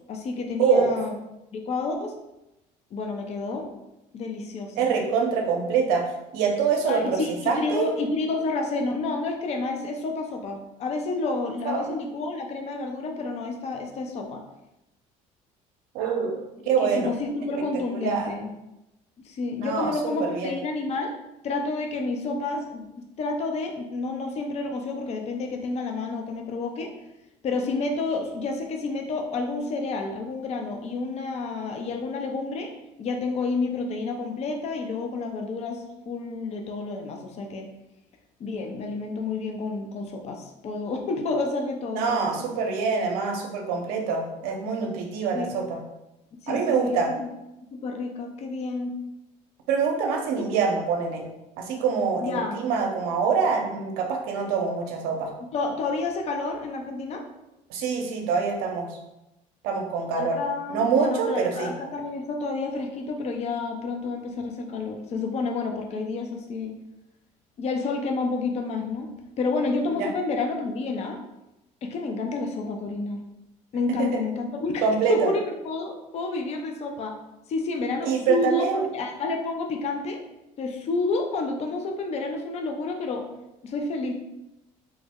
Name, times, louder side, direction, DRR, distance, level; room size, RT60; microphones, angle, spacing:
voice 1, 0.1-1.1 1.5-2.1 2.9-3.7 4.1-4.9 6.9-14.4 16.8-18.5 19.2-21.1 21.4-22.8 23.2-26.9 27.4-32.7 33.0-37.7 38.4-42.5 45.3-45.6 46.3-47.3 47.7-48.9 52.2-52.6 55.5-57.2 60.2-66.7 67.6-69.1 69.4-71.2 71.8-73.2 73.7-74.8 75.1-77.1 77.5-80.2 80.6-83.2 83.6-84.1, left 3 dB, 45° left, 4 dB, 0.5 m, -29 dB
voice 2, 0.6-1.0 4.8-6.1 6.3-7.2 7.5-7.9 11.6-11.9 15.9-17.1 17.9-18.3 19.6-20.6 41.9-45.8 46.5-47.1 49.7-51.2 51.6-55.3 57.7-58.9 59.6-60.4 60.7-61.7 69.9-70.1 74.0-74.2 74.8-75.3 78.0-78.8, right 5 dB, 80° right, 2 dB, 0.7 m, -25 dB
3.1 x 2.1 x 3.5 m, 0.92 s
supercardioid pair, 95°, 15 cm